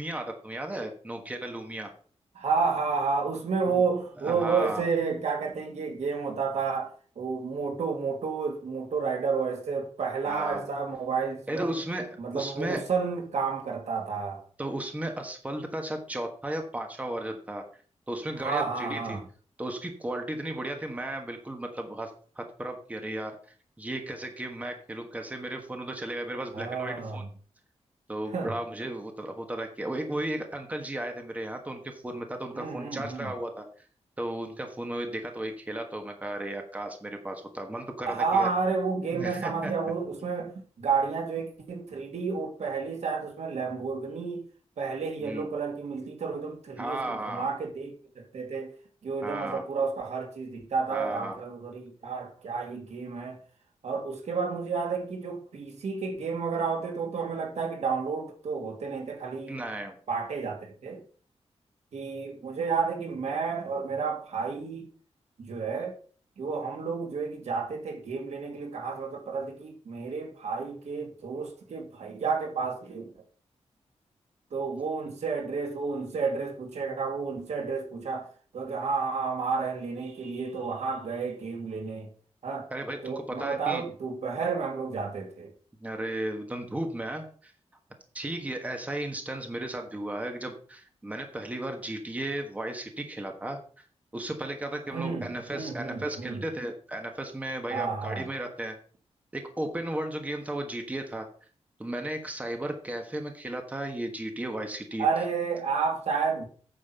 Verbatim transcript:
Lumia आता था, तुम्हें याद है नोकिया का लूमिया? हाँ हाँ हाँ, उसमें वो वो वो हाँ ऐसे क्या कहते हैं कि गेम होता था, वो मोटो मोटो मोटो राइडर, वो ऐसे पहला हाँ। ऐसा मोबाइल अरे तो जिसमें उसमें मतलब उसमें मोशन काम करता था। तो उसमें असफल्ट का शायद चौथा या पांचवा वर्जन था। तो उसमें हाँ गाड़ियां हाँ थ्री डी थी। हाँ। तो उसकी क्वालिटी इतनी बढ़िया थी, मैं बिल्कुल मतलब हत हतप्रभ कि अरे यार ये कैसे गेम मैं खेलूं, कैसे मेरे फोन में तो चलेगा, मेरे पास ब्लैक एंड व्हाइट फोन। हाँ तो बड़ा मुझे होता, होता था कि वो एक वही एक अंकल जी आए थे मेरे यहाँ, तो उनके फोन में था, तो उनका हम्म फोन हम्म चार्ज लगा हम्म। हुआ था। तो उनका फोन में देखा तो वही खेला, तो मैं कहा अरे यार काश मेरे पास होता, मन तो कर रहा था कि हाँ अरे वो गेम में समझ गया, वो यार उसमें गाड़ियां जो एक थ्री डी, वो पहली शायद उसमें लैम्बोर्गिनी पहले ही येलो हम्म, कलर की मिलती थी, और एकदम थ्री डी उसको घुमा हाँ के देख भी सकते थे कि वो एकदम मतलब हाँ पूरा उसका हर चीज दिखता था। हाँ हाँ मतलब अरे यार क्या ये गेम है। और उसके बाद मुझे याद है कि जो पीसी के गेम वगैरह होते थे, तो, तो हमें लगता है कि डाउनलोड तो होते नहीं थे, खाली नहीं। बांटे जाते थे। कि मुझे याद है कि मैं और मेरा भाई जो है, कि वो हम लोग जो है कि जाते थे गेम लेने के लिए, कहाँ से मतलब पता था कि मेरे भाई के दोस्त के भैया के पास गेम है। तो वो उनसे एड्रेस वो उनसे एड्रेस पूछेगा, वो उनसे एड्रेस पूछा, तो कि हाँ हाँ हम आ रहे हैं लेने के लिए, तो वहां गए गेम लेने। हाँ। अरे भाई तुमको तो मैं पता है बता कि रहा हूँ दोपहर में हम लोग जाते थे। अरे एकदम धूप में है। ठीक है, ऐसा ही इंस्टेंस मेरे साथ भी हुआ है कि जब मैंने पहली बार G T A Y city खेला था। उससे पहले क्या था कि हम लोग हम्म एनएफएस हम्म एनएफएस हम्म खेलते हम्म। थे। एनएफएस में भाई हाँ आप गाड़ी में ही हाँ रहते हैं। एक ओपन वर्ल्ड जो गेम था वो जी टी ए था। तो मैंने एक साइबर कैफे में खेला था ये G T A Y city. अरे आप शायद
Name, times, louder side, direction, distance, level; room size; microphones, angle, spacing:
voice 1, 0.0-1.9 3.7-3.8 4.2-4.8 10.3-10.6 11.5-12.9 14.6-17.6 18.1-19.2 19.6-23.4 23.8-27.2 28.1-33.6 34.2-38.5 39.1-39.7 45.2-45.5 46.8-47.5 49.2-49.6 50.9-51.4 53.2-53.3 59.5-60.0 82.7-83.8 85.8-87.5 88.1-93.6 94.1-98.8 99.3-101.3 101.8-105.1, right 1 dB, 10° right, 1.4 m, -35 dB
voice 2, 2.4-11.8 12.2-14.4 18.4-19.3 26.5-27.3 28.3-28.6 32.5-33.3 38.1-44.4 44.8-48.7 49.0-53.4 53.8-59.6 60.1-61.0 61.9-64.9 65.4-66.0 66.4-73.2 74.5-78.3 78.5-82.1 82.4-82.7 83.0-85.5 94.9-96.4 97.7-98.3 105.0-106.5, right 5 dB, 75° right, 2.1 m, -31 dB
9.1 x 5.9 x 5.7 m
wide cardioid pair, 165°, 12 cm